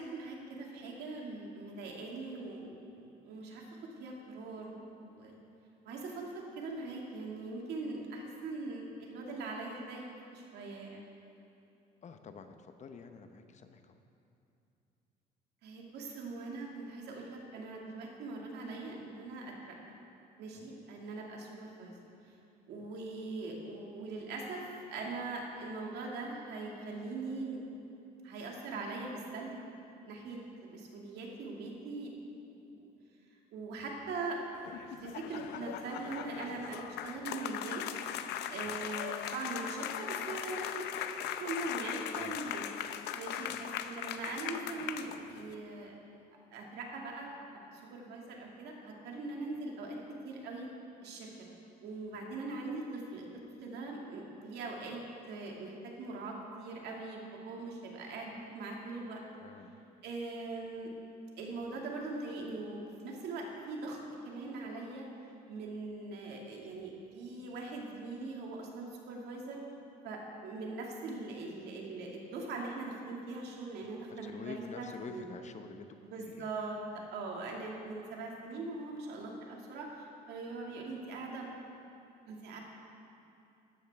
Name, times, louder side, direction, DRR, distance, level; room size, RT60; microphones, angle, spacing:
voice 1, 0.0-3.6 4.0-5.4 5.9-10.0 10.3-11.0 15.6-19.5 19.9-20.0 20.4-21.9 22.7-27.6 28.2-29.6 30.0-32.1 32.5-32.9 33.5-34.4 35.0-37.8 38.5-42.7 43.1-46.0 46.5-47.3 47.7-50.0 50.2-50.7 51.0-51.3 51.8-53.3 53.6-55.0 55.3-59.2 60.0-60.9 61.4-64.0 64.2-65.0 65.5-69.6 70.0-75.3 76.0-81.5 82.3-82.6, right 3 dB, 75° right, -1 dB, 2.2 m, -41 dB
voice 2, 12.0-14.0 20.5-20.7 38.6-38.8 42.1-42.4 43.4-43.6 52.1-52.3 59.4-59.7 74.1-75.9 76.3-76.5 77.0-77.1, left 5 dB, 45° left, 7 dB, 0.9 m, -48 dB
sound 1, 34.5-45.5, left 10 dB, 80° left, 0.6 m, -39 dB
14.5 x 12.5 x 3.5 m, 2.8 s
cardioid pair, 110°, 17 cm